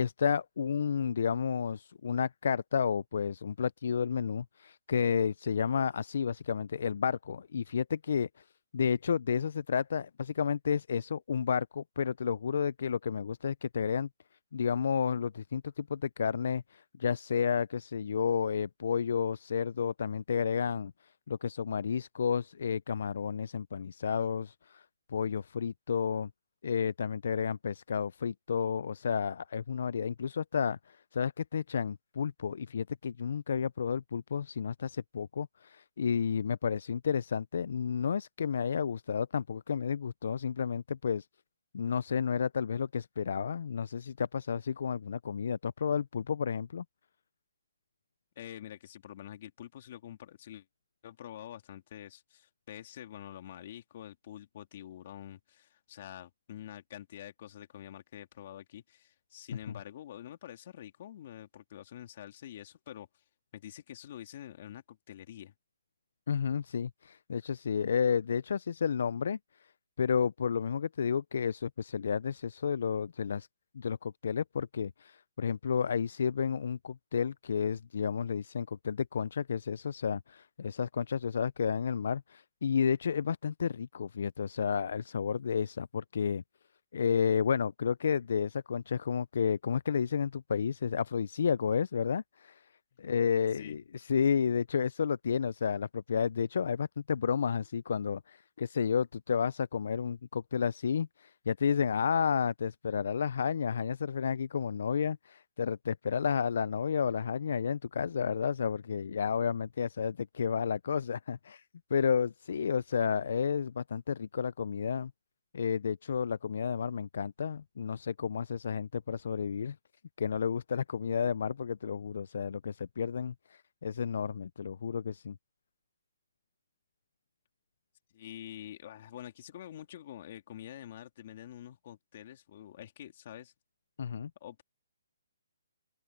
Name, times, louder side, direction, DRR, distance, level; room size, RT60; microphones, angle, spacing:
voice 1, 0.0-8.4 8.7-14.1 14.5-20.9 21.3-26.3 26.6-41.3 41.7-46.8 59.7-59.8 66.3-69.4 70.0-73.5 73.7-86.4 86.9-92.7 93.0-111.6 111.9-115.1 115.5-119.8 120.2-125.4 134.0-134.3, left 7 dB, 60° left, 0.3 m, -31 dB
voice 2, 48.4-50.6 51.0-63.1 63.5-65.5 92.9-93.0 93.3-93.8 128.1-133.5 134.4-134.6, left 11 dB, 40° left, 3.1 m, -47 dB
open air
hypercardioid pair, 160°, 0 cm